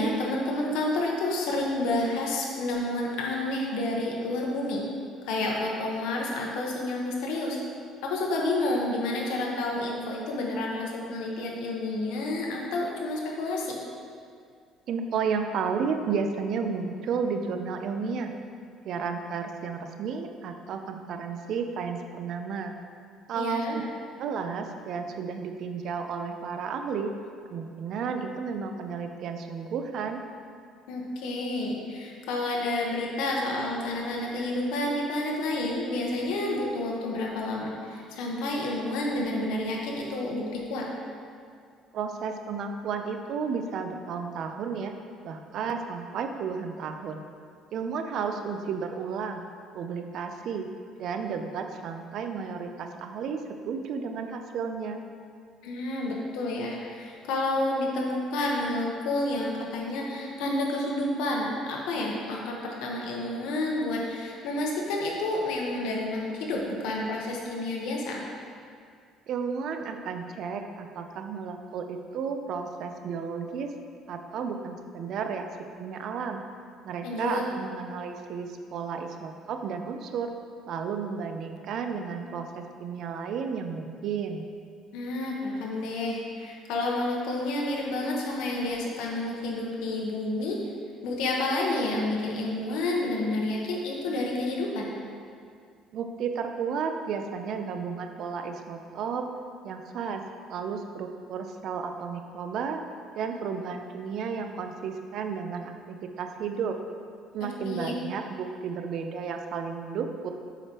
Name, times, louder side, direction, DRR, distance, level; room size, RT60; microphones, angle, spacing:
voice 1, 0.0-4.8 5.2-7.6 8.0-13.8 23.3-23.8 30.9-40.9 55.6-68.2 77.0-77.4 84.9-90.6 91.0-94.9 107.6-107.9, left 2 dB, 85° left, -2 dB, 1.0 m, -29 dB
voice 2, 14.9-18.3 18.8-22.7 23.3-23.8 24.2-27.1 27.5-30.2 41.9-44.9 45.2-47.2 47.7-49.4 49.7-50.7 51.0-55.0 69.3-73.7 74.1-75.5 75.8-76.4 76.8-80.3 80.7-84.5 95.9-99.2 99.6-100.2 100.5-102.8 103.1-106.8 107.3-110.3, right 6 dB, 55° right, 6 dB, 0.5 m, -32 dB
7.6 x 4.9 x 2.9 m, 2.2 s
cardioid pair, 130°, 0 cm